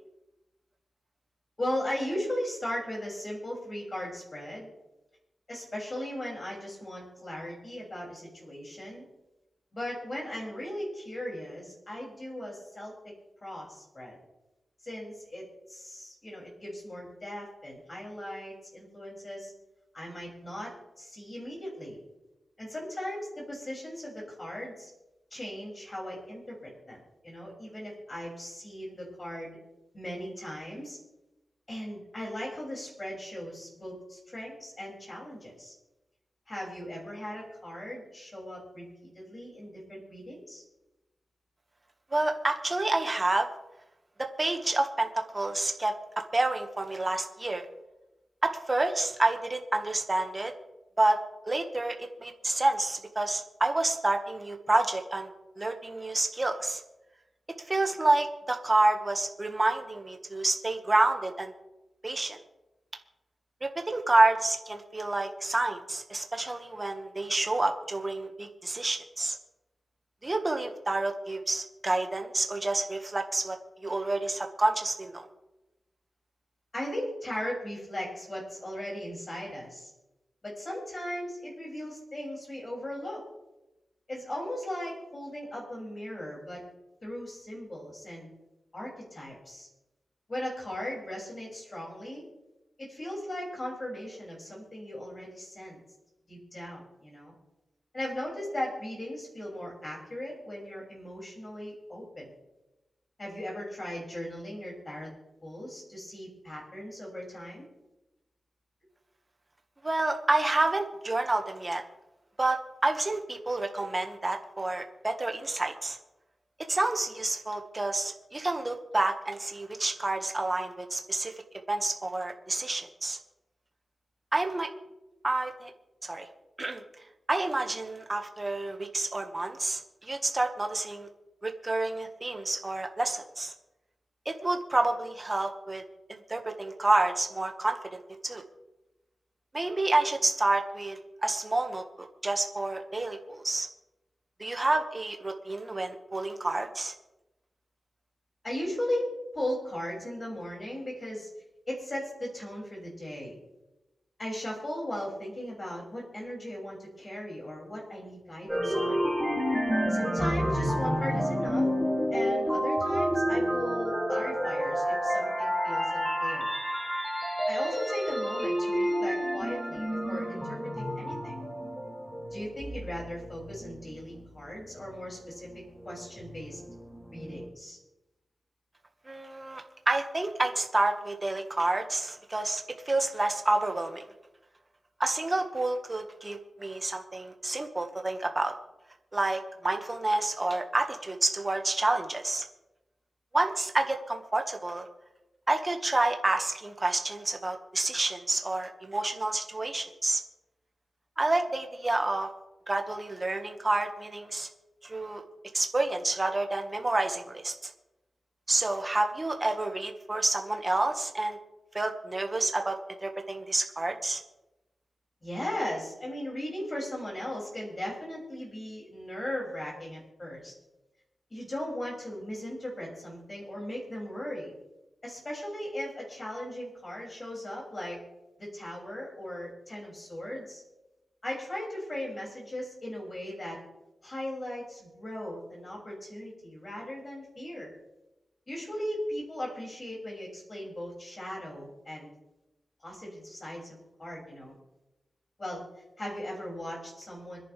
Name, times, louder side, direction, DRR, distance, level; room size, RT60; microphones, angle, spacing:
voice 1, 1.6-4.7 5.5-9.0 9.7-13.1 13.4-14.2 14.8-19.5 19.9-22.0 22.6-24.9 25.3-29.6 29.9-31.0 31.7-35.7 36.5-38.9 39.1-40.6 76.7-79.9 80.4-83.2 84.1-86.6 87.0-88.3 88.7-89.7 90.3-92.2 92.8-95.8 96.3-97.3 97.9-102.3 103.2-105.1 105.4-107.7 148.4-151.3 151.7-153.4 154.2-159.0 159.9-161.7 162.1-166.5 167.5-171.4 172.3-176.6 177.1-177.8 215.2-220.5 221.3-224.5 225.0-228.0 228.4-230.6 231.2-233.6 234.0-237.7 238.5-242.1 242.8-244.6 245.4-245.6 246.0-247.4, left 1 dB, 35° left, -2 dB, 6.4 m, -38 dB
voice 2, 42.1-43.5 44.2-45.9 46.3-47.7 48.4-50.5 51.0-55.3 55.6-56.8 57.7-61.5 62.0-62.4 63.6-69.4 70.2-75.2 109.8-111.8 112.4-116.0 116.7-121.3 121.7-123.2 124.3-124.7 125.2-125.7 126.0-126.3 126.6-126.8 127.3-131.1 131.4-133.5 134.2-135.8 136.1-138.4 139.5-143.7 144.4-146.9 179.0-184.1 185.0-188.5 189.1-192.5 193.3-194.9 195.5-200.2 201.2-202.3 202.7-204.5 204.8-205.2 205.5-207.7 208.5-211.4 211.7-214.2, right 2 dB, 30° right, 4 dB, 1.6 m, -29 dB
sound 1, 158.5-174.2 174.7-177.5, equal, ahead, 5.2 m, -30 dB
26.0 x 10.5 x 3.4 m, 0.98 s
wide cardioid pair, 85°, 0 cm